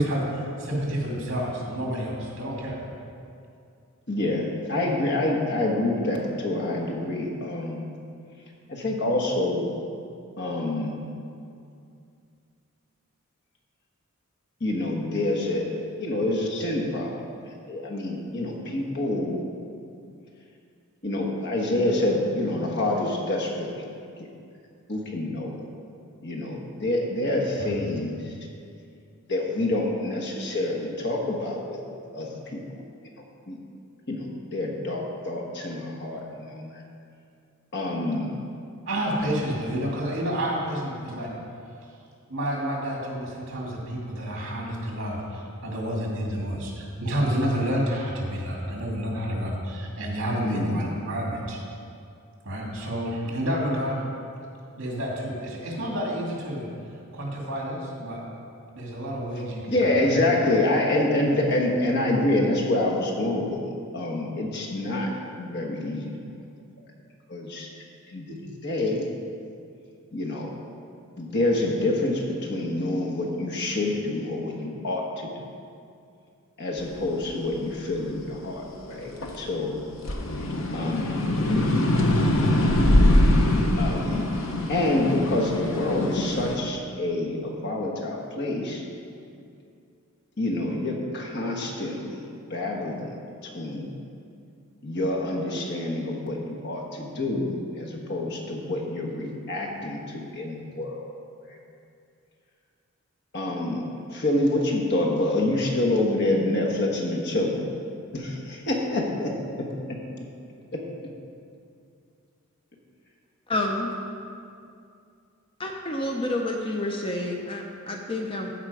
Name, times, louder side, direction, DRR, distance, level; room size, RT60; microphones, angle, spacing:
voice 1, 0.0-2.8 27.6-27.7 38.9-41.3 42.3-51.6 52.4-54.0 54.8-56.7 57.1-58.2 58.7-59.9, equal, 60° right, -2 dB, 2.4 m, -29 dB
voice 2, 4.1-7.8 8.7-9.7 10.4-11.0 14.6-17.1 17.7-19.4 21.0-23.8 24.9-25.6 26.2-28.3 29.3-31.8 32.1-32.8 33.5-33.6 34.1-34.3 34.5-36.8 37.7-38.3 50.4-50.9 59.7-65.1 65.4-66.2 67.3-67.7 68.1-69.0 70.1-70.5 71.2-75.3 76.6-79.8 80.7-81.7 83.8-84.2 84.7-88.8 90.4-92.2 92.5-93.1 93.4-93.9 94.8-101.0 103.3-107.6 108.1-109.3 109.9-110.0, left 1 dB, 50° left, -1 dB, 1.3 m, -27 dB
sound 1, 76.9-79.5 79.9-86.6, left 1 dB, 65° left, 0.9 m, -23 dB
voice 3, 113.5-113.9 114.5-114.6 115.6-118.5, left 1 dB, 25° left, 1 dB, 0.6 m, -29 dB
15.0 x 5.0 x 4.9 m, 2.4 s
head